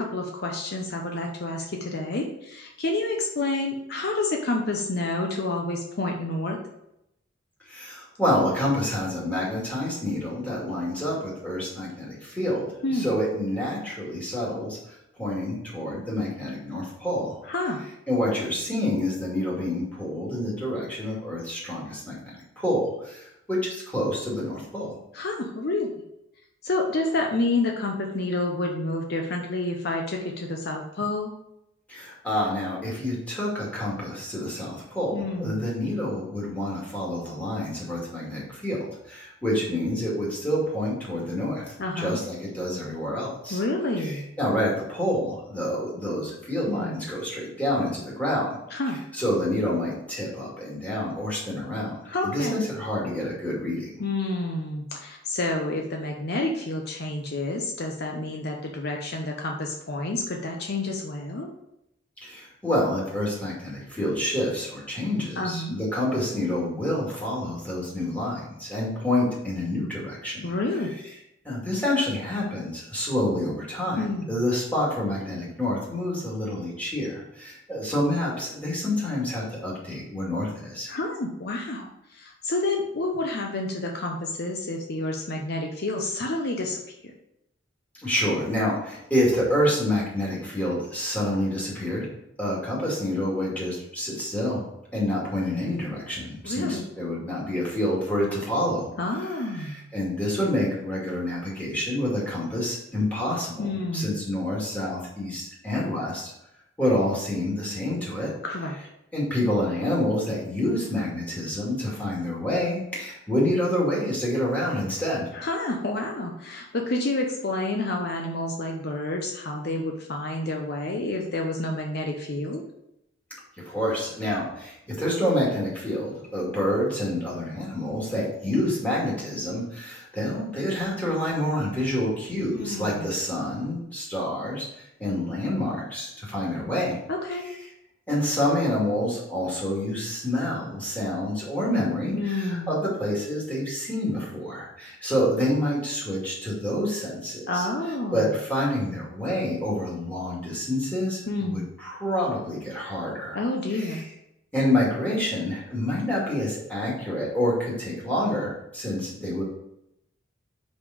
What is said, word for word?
couple of questions I would like to ask you today. Can you explain how does a compass know to always point north? Well, a compass has a magnetized needle that lines up with Earth's magnetic field, Hmm. so it naturally settles, pointing toward the magnetic North Pole. Huh. And what you're seeing is the needle being pulled in the direction of Earth's strongest magnetic pull, which is close to the North Pole. Huh, really? So does that mean the compass needle would move differently if I took it to the South Pole? Uh, now, if you took a compass to the South Pole, Hmm. the needle would want to follow the lines of Earth's magnetic field, which means it would still point toward the north, Uh-huh. just like it does everywhere else. Really? Now, right at the pole, though, those field lines Hmm. go straight down into the ground, Huh. so the needle might tip up and down or spin around. This makes Okay. it hard to get a good reading. Hmm. So if the magnetic field changes, does that mean that the direction the compass points, could that change as well? Well, if Earth's magnetic field shifts or changes, Uh-huh. the compass needle will follow those new lines and point in a new direction. Really? Now, this actually happens slowly over time. Hmm. The spot for magnetic north moves a little each year. Uh, So maps, they sometimes have to update where north is. Oh, wow. So then what would happen to the compasses if the Earth's magnetic field suddenly disappeared? Sure. Now, if the Earth's magnetic field suddenly disappeared, a compass needle would just sit still and not point in any direction, since Really? there would not be a field for it to follow. Oh. And this would make regular navigation with a compass impossible, Hmm. since north, south, east, and west would all seem the same to it. Correct. And people and animals that use magnetism to find their way would need other ways to get around instead. Huh, wow. But could you explain how animals like birds, how they would find their way if there was no magnetic field? Of course. Now, if there's no magnetic field, uh, birds and other animals that use magnetism, they'll, they would have to rely more on visual cues like the Hmm. sun, stars, and landmarks to find their way. Okay. And some animals also use smell, sounds, or memory Hmm. of the places they've seen before. So they might switch to those senses. But Oh. finding their way over long distances would Hmm. probably get harder. Oh dear. And migration might not be as accurate or could take longer since they would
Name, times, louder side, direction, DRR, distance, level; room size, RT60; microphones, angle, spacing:
voice 1, 0.0-6.6 12.8-13.1 17.5-17.8 25.1-25.9 26.6-31.3 35.1-35.6 41.8-42.2 43.5-44.2 46.7-47.0 48.7-49.0 52.0-52.6 54.0-61.5 65.4-65.8 70.4-70.9 74.0-74.3 80.9-86.8 96.4-96.8 99.0-99.9 103.6-104.1 108.4-108.8 115.3-122.6 132.5-133.1 137.1-137.5 142.1-142.7 147.5-148.3 151.3-151.6 153.3-154.0, left 2 dB, 55° left, 2 dB, 0.8 m, -29 dB
voice 2, 7.7-12.7 12.9-14.8 15.2-17.4 18.1-24.9 31.9-38.8 39.0-43.6 44.0-48.6 49.1-51.9 52.2-54.0 62.2-70.5 71.4-80.9 88.0-92.1 92.4-94.6 94.9-99.2 99.5-106.3 106.8-108.3 109.1-115.3 123.6-137.0 138.1-147.7 148.1-153.4 153.7-154.1 154.5-159.4, left 1 dB, 10° left, -5 dB, 2.4 m, -28 dB
5.2 x 5.2 x 5.1 m, 0.81 s
head